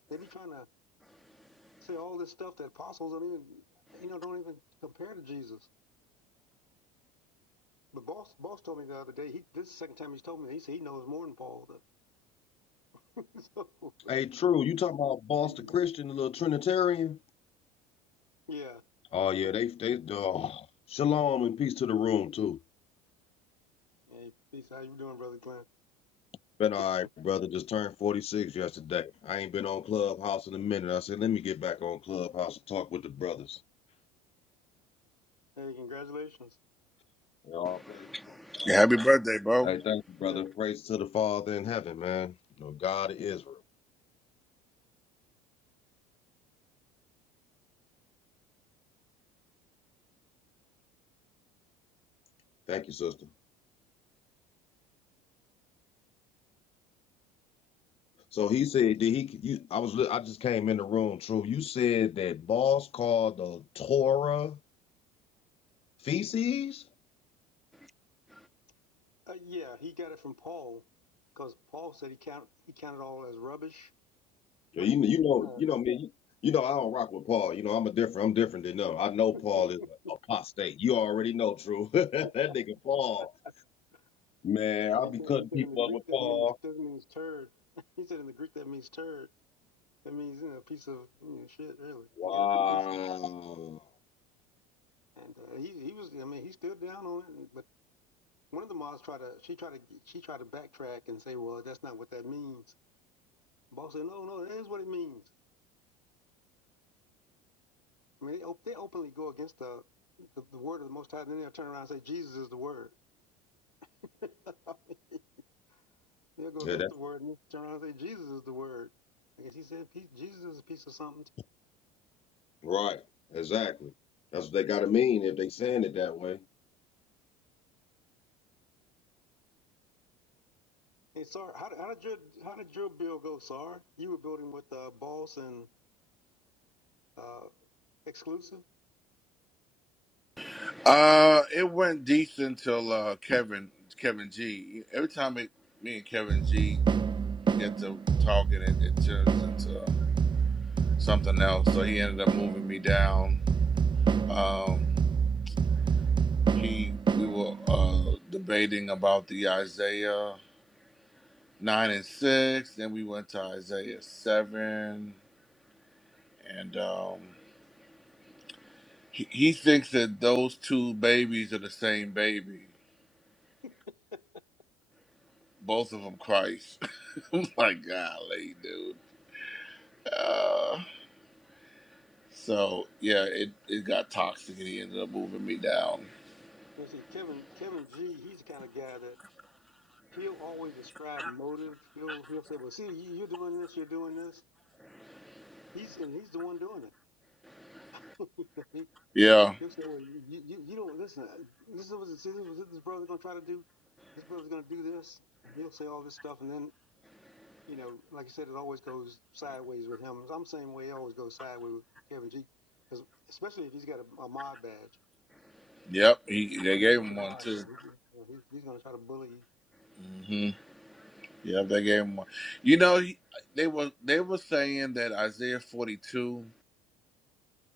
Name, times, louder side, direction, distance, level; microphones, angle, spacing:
voice 1, 0.1-0.7 1.8-3.6 3.9-5.7 7.9-11.8 13.2-14.1 15.4-15.7 18.5-18.8 24.1-25.7 35.6-36.6 40.2-40.4 69.3-70.8 71.4-73.9 74.8-74.9 75.4-75.6 79.3-79.9 82.2-82.3 83.9-84.0 84.9-87.5 87.8-89.3 90.0-92.8 95.2-97.6 98.5-102.6 103.7-105.2 108.2-109.8 110.2-112.9 114.0-115.2 116.4-118.9 119.4-121.3 131.1-135.7 137.2-137.5 138.1-138.6 173.6-174.4 186.8-189.2 190.1-194.4 195.7-196.9 197.9-198.9 199.6-203.6 204.2-205.2 205.4-206.7 207.7-211.8 212.1-212.5 212.9-214.9 216.6-219.4, left 4 dB, 90° left, 4.3 m, -41 dB
voice 2, 14.1-17.2 19.1-22.6 26.6-33.6 37.5-38.1 38.6-38.7 39.6-43.6 52.7-53.3 58.3-64.6 66.0-66.9 74.7-76.1 76.4-79.8 80.1-83.3 84.4-86.6 92.2-93.8 116.6-116.9 122.6-123.0 123.3-123.9 124.3-126.4, left 9 dB, 30° left, 0.7 m, -30 dB
voice 3, 38.1-39.7 140.4-143.7 144.0-145.5 145.8-146.8 147.6-150.0 151.0-153.4 154.3-155.0 155.5-155.6 156.6-160.4 161.6-165.1 166.4-167.3 169.1-172.7 175.6-178.9 179.3-181.1 182.3-186.6 191.2-191.3 192.1-192.2 194.9-195.7 197.6-198.1 199.2-199.6 215.9-217.7 220.0-220.6 220.9-226.5, equal, ahead, 1.8 m, -28 dB
sound 1, 146.3-158.2, right 6 dB, 25° right, 1.0 m, -27 dB
figure-of-eight pair, 70°, 20 cm